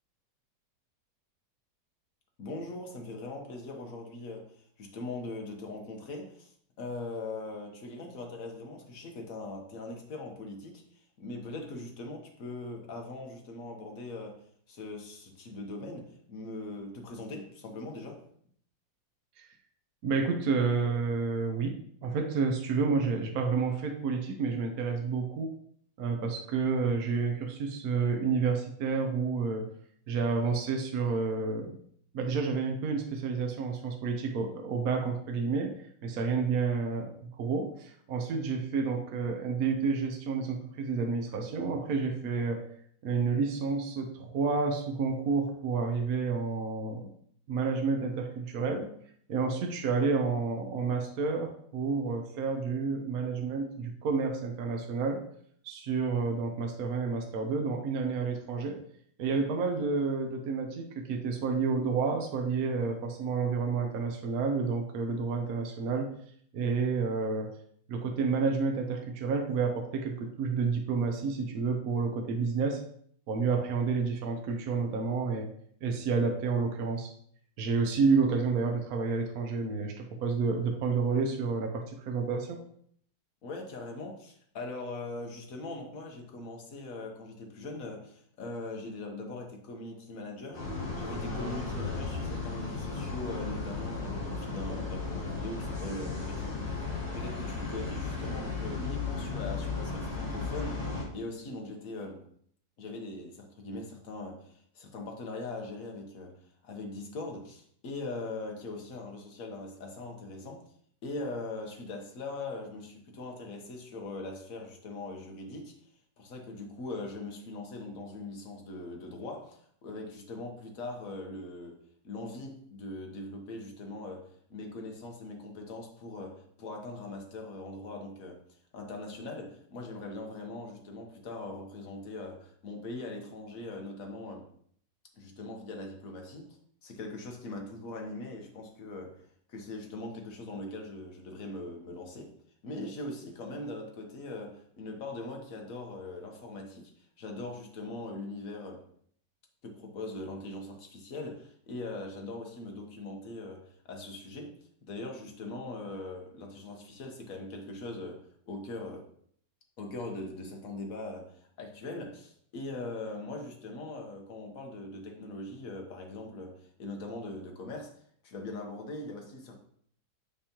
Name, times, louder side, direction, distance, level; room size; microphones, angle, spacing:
voice 1, 2.4-18.2 83.4-90.6 91.0-96.9 97.1-102.3 102.8-110.6 111.0-115.7 116.2-128.4 128.7-134.5 135.2-139.2 139.5-142.3 142.6-148.8 149.6-159.1 159.8-167.9 168.2-169.6, left 2 dB, 55° left, 1.3 m, -41 dB
voice 2, 20.0-25.5 26.0-29.7 30.1-31.7 32.1-42.6 43.0-47.1 47.5-48.9 49.3-55.2 55.6-58.8 59.2-66.1 66.5-67.5 67.9-72.9 73.3-75.5 75.8-77.1 77.6-82.6, right 4 dB, 60° right, 1.1 m, -30 dB
sound 1, 90.5-101.0, left 3 dB, 25° left, 1.9 m, -35 dB
7.0 x 5.1 x 2.9 m
omnidirectional pair, 2.0 m